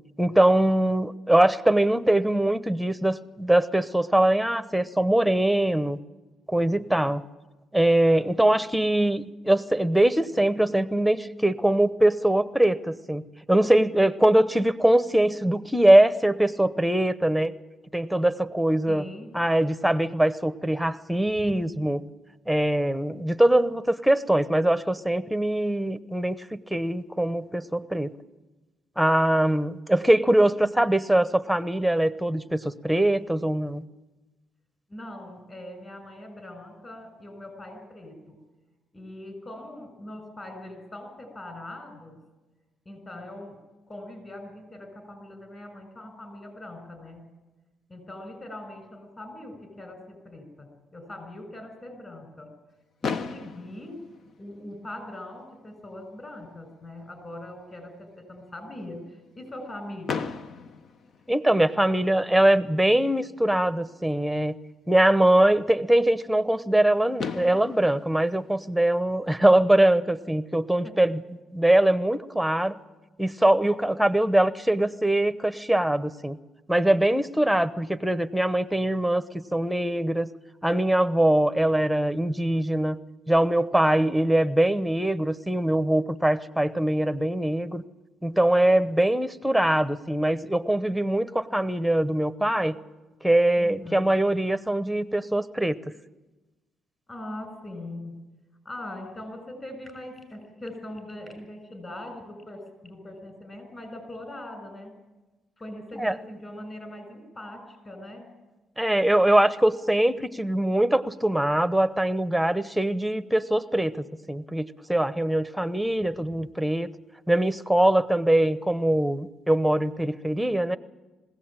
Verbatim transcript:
Então, eu acho que também não teve muito disso das, das pessoas falarem, ah, você é só moreno, coisa e tal. É, então, eu acho que eu, desde sempre eu sempre me identifiquei como pessoa preta, assim. Eu não sei, quando eu tive consciência do que é ser pessoa preta, né? Que tem toda essa coisa ah, de saber que vai sofrer racismo, é, de todas as outras questões, mas eu acho que eu sempre me identifiquei como pessoa preta. Ah, eu fiquei curioso para saber se a sua família ela é toda de pessoas pretas ou não. Não, é, minha mãe é branca e o meu pai é preto. E como meus pais eles são separados, então eu convivi a vida inteira com a família da minha mãe, que é uma família branca, né? Então, literalmente, eu não sabia o que era ser preta. Eu sabia o que era ser branca. Eu segui o, o padrão de pessoas brancas, né? Agora, o que era ser preta, eu não sabia. E sua família? Então, minha família, ela é bem misturada, assim. É, minha mãe... Tem, tem gente que não considera ela, ela branca, mas eu considero ela branca, assim, porque o tom de pele dela é muito claro e, só, e o, o cabelo dela que chega a ser cacheado, assim. Mas é bem misturado, porque, por exemplo, minha mãe tem irmãs que são negras, a minha avó, ela era indígena, já o meu pai, ele é bem negro, assim, o meu avô, por parte de pai, também era bem negro. Então, é bem misturado, assim, mas eu convivi muito com a família do meu pai, que, é, que a maioria são de pessoas pretas. Ah, sim. Ah, então você teve mais essa questão da identidade, do, per, do pertencimento mais aflorada, né? Foi recebido é. assim, de uma maneira mais empática, né? É, eu, eu acho que eu sempre tive muito acostumado a estar em lugares cheios de pessoas pretas, assim, porque, tipo, sei lá, reunião de família, todo mundo preto. Na minha escola também, como eu moro em periferia, né?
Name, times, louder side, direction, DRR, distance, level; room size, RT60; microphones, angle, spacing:
voice 1, 0.2-6.0 6.5-7.2 7.7-13.2 13.5-17.5 17.9-19.0 19.3-22.0 22.5-28.1 29.0-33.8 61.3-64.6 64.9-71.2 71.5-72.8 73.2-76.4 76.7-79.2 79.5-80.3 80.6-83.0 83.3-87.8 88.2-92.8 93.2-95.8 106.0-106.1 108.8-116.9 117.3-120.8, right 1 dB, ahead, 13 dB, 0.9 m, -22 dB
voice 2, 18.9-19.3 21.3-21.6 34.9-38.4 38.9-42.2 42.8-43.6 43.9-47.2 47.9-52.5 53.0-54.0 54.4-60.3 70.8-70.9 93.6-94.1 97.1-98.1 98.6-104.9 105.6-108.3, left 1 dB, 25° left, 7 dB, 6.7 m, -41 dB
Fireworks, 53.0-55.0 55.9-56.0 56.1-56.4 56.7-56.8 60.1-61.9 63.6-63.7 66.7-66.8 67.2-69.5, left 5 dB, 60° left, 0.9 m, -36 dB
20.5 x 16.5 x 9.0 m, 1.1 s
cardioid pair, 90°, 0 cm